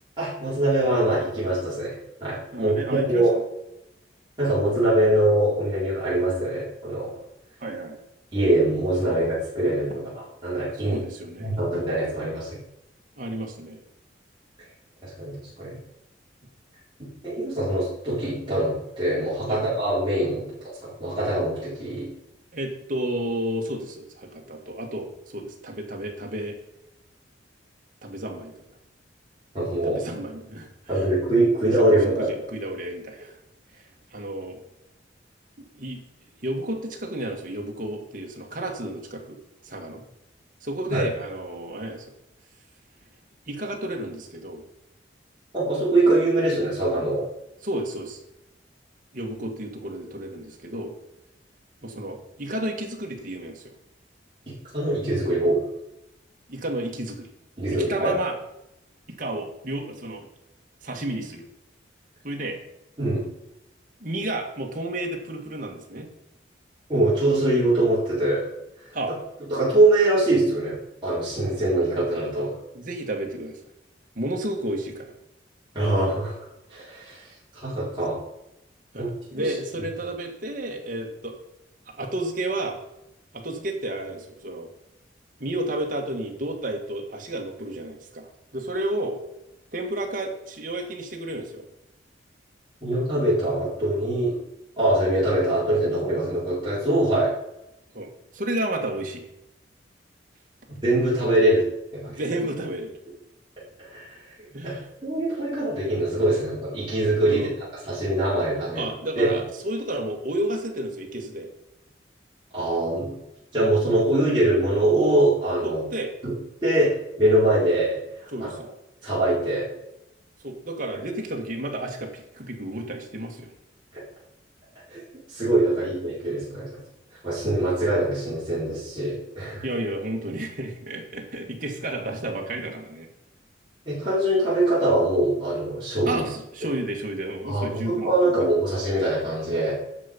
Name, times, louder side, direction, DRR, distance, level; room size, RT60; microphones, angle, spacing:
voice 1, 0.2-3.3 4.4-7.1 8.3-11.0 11.4-12.6 15.0-15.8 17.2-22.1 29.5-30.0 30.9-32.3 40.9-41.1 45.5-47.3 54.7-55.6 57.6-58.1 63.0-63.3 66.9-68.5 69.5-72.6 75.7-76.4 76.7-77.3 77.6-78.2 79.0-79.5 92.8-94.4 94.8-97.3 100.8-101.7 101.9-102.1 103.8-104.2 104.6-104.7 105.0-107.5 107.9-108.8 109.2-109.3 112.5-113.2 113.5-115.8 116.2-118.5 119.0-119.7 123.9-124.0 124.9-125.0 125.3-126.8 127.2-129.7 133.9-136.3 136.6-136.7 137.4-139.8, right 1 dB, 25° right, -10 dB, 4.1 m, -23 dB
voice 2, 2.5-3.3 7.6-8.0 10.8-11.5 13.2-13.8 19.5-19.6 22.5-26.6 28.0-28.5 29.8-30.7 30.9-31.0 31.8-31.9 32.2-33.3 33.7-33.8 34.1-34.6 35.6-36.0 36.4-39.4 39.6-40.0 40.6-42.0 43.5-44.6 47.6-48.2 49.1-50.9 51.8-53.7 56.5-57.3 57.7-58.3 59.2-60.3 60.8-61.5 62.2-62.6 64.0-66.1 68.9-69.2 72.7-73.6 74.2-75.1 78.9-81.3 81.9-82.8 83.3-84.7 85.4-89.2 89.7-91.7 97.9-99.2 102.2-102.9 104.5-104.9 107.3-107.5 108.8-111.5 115.6-116.1 118.3-118.7 120.4-123.5 129.6-133.1 136.1-138.4, right 1 dB, 45° right, 1 dB, 1.9 m, -31 dB
11.0 x 7.0 x 5.3 m, 0.87 s
head